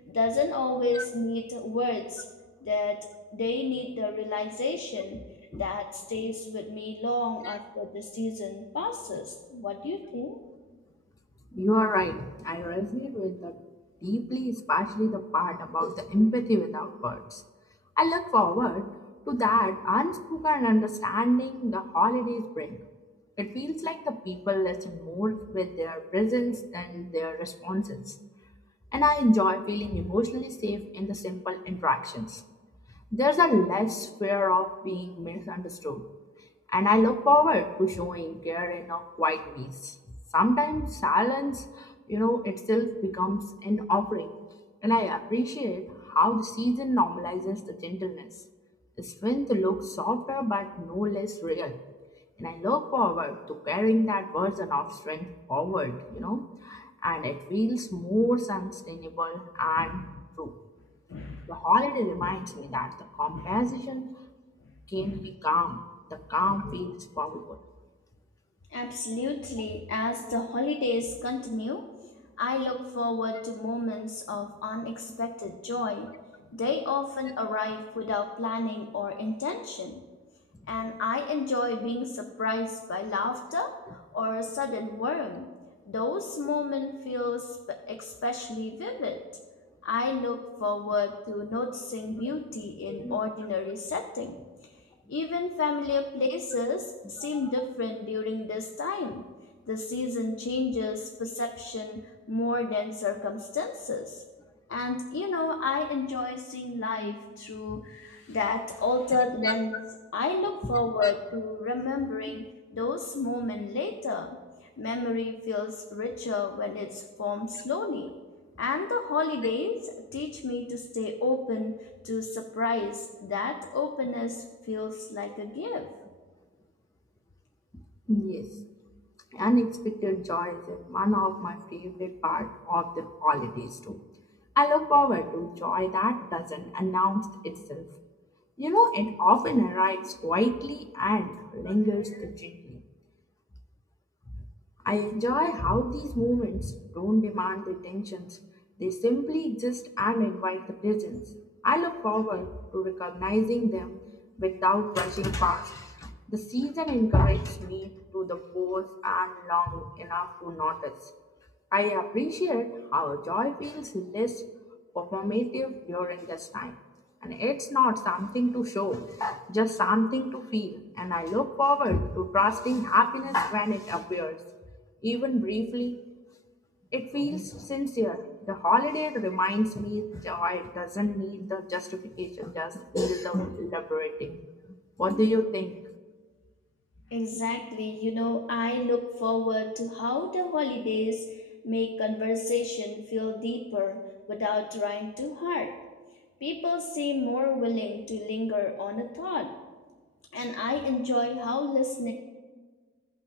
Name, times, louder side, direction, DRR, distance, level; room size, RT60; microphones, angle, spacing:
voice 1, 0.1-2.2 2.6-3.0 3.3-5.2 5.5-10.4 59.8-60.1 61.1-61.5 63.3-63.6 65.0-65.2 66.5-66.8 68.7-71.8 72.4-76.1 76.5-80.0 80.7-85.5 85.9-89.2 89.8-94.4 95.1-99.2 99.7-104.2 104.7-109.8 110.1-112.4 112.7-118.1 118.6-125.9 187.1-194.0 194.3-195.7 196.4-199.5 200.3-202.1, left 3 dB, 90° left, 5 dB, 0.5 m, -30 dB
voice 2, 11.5-13.5 14.0-17.4 18.0-18.9 19.3-22.8 23.4-28.0 28.9-32.4 33.1-36.0 36.7-40.0 40.3-44.3 44.8-48.3 49.0-51.8 52.4-60.0 60.4-60.5 61.5-64.1 64.9-65.8 66.1-67.6 92.1-92.2 92.9-93.2 109.4-109.5 111.0-111.1 128.1-128.5 129.3-134.0 134.6-137.9 138.6-142.8 144.8-148.3 148.8-151.2 151.6-154.0 154.4-160.9 161.7-164.3 164.9-166.7 167.2-174.4 175.0-175.9 176.9-178.2 178.5-184.4 185.0-185.8, left 1 dB, 20° left, 8 dB, 0.4 m, -28 dB
16.0 x 5.6 x 2.5 m, 1.4 s
head